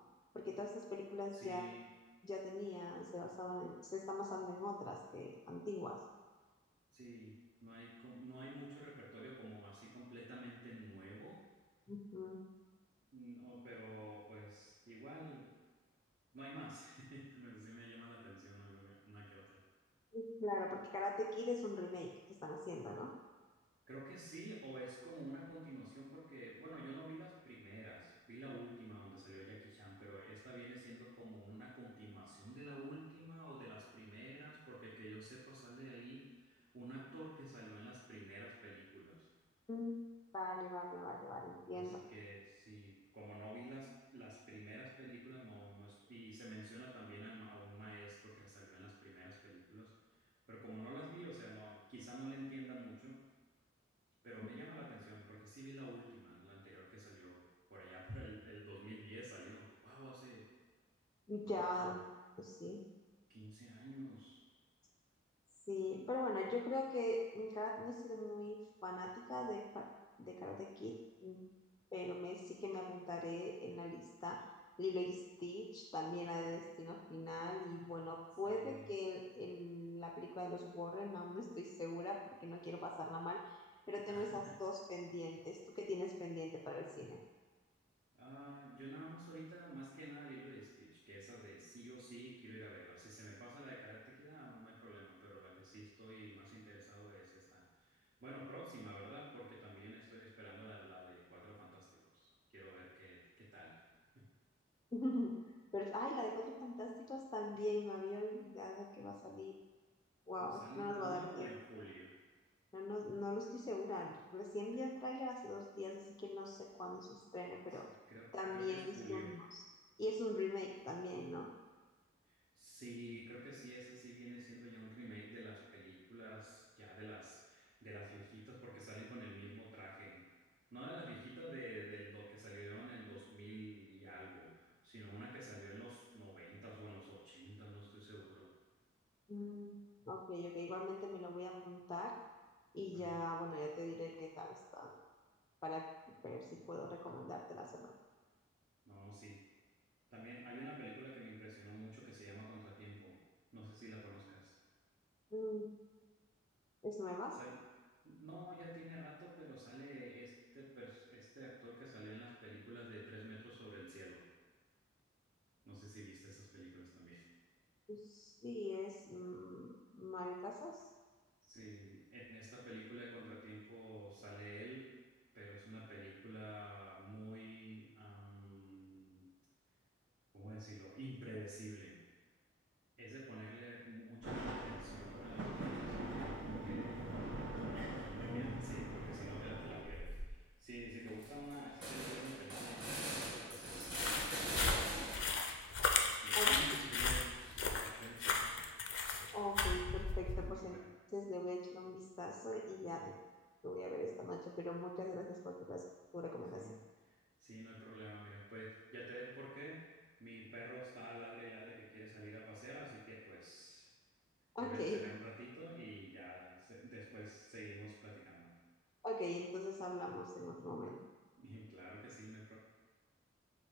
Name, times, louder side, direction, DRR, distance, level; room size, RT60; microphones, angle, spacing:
voice 1, 0.3-1.6 2.2-6.0 11.9-12.5 20.1-23.1 39.7-40.0 40.3-42.0 61.3-62.0 62.4-62.9 65.7-69.9 70.2-70.9 71.2-71.5 71.9-74.4 74.8-83.6 83.9-87.2 104.9-109.6 110.3-111.5 112.7-117.8 118.3-119.6 120.0-121.5 139.3-139.8 140.1-142.1 142.7-144.9 145.6-147.9 155.3-155.7 156.8-157.3 167.9-170.8 188.3-188.6 196.4-196.5 199.3-200.7 201.1-203.1 203.6-205.8 206.1-206.7 214.5-215.0 219.0-221.0, left 1 dB, 20° left, 0 dB, 0.3 m, -43 dB
voice 2, 1.3-1.9 6.9-7.3 7.6-11.4 13.1-15.5 16.3-19.6 23.9-39.3 41.7-49.9 50.5-53.2 54.2-60.4 61.4-61.9 63.3-64.4 78.4-78.8 84.1-84.5 88.1-103.8 104.1-104.3 110.4-112.1 117.7-117.8 118.1-119.3 122.3-130.3 130.7-138.5 142.9-143.2 148.9-149.4 150.1-153.2 153.5-154.5 157.4-157.6 158.0-164.2 165.7-167.2 171.5-174.9 175.3-179.3 180.3-182.0 183.0-186.0 186.5-187.2 188.3-194.0 194.2-194.5 196.2-197.3 197.8-198.4 200.4-200.9 202.9-203.1 206.5-206.8 207.1-207.2 207.4-209.8 210.2-213.9 214.6-218.5 221.4-222.6, right 1 dB, 55° right, -8 dB, 0.9 m, -52 dB
sound 1, 184.2-189.8, right 1 dB, 85° right, 0.8 m, -43 dB
sound 2, 189.8-190.3 190.7-190.8 191.1-195.5 195.9-198.0, right 1 dB, 25° right, 1.2 m, -44 dB
sound 3, 193.9-200.5, left 4 dB, 85° left, 0.4 m, -36 dB
5.7 x 2.4 x 3.3 m, 1.3 s
head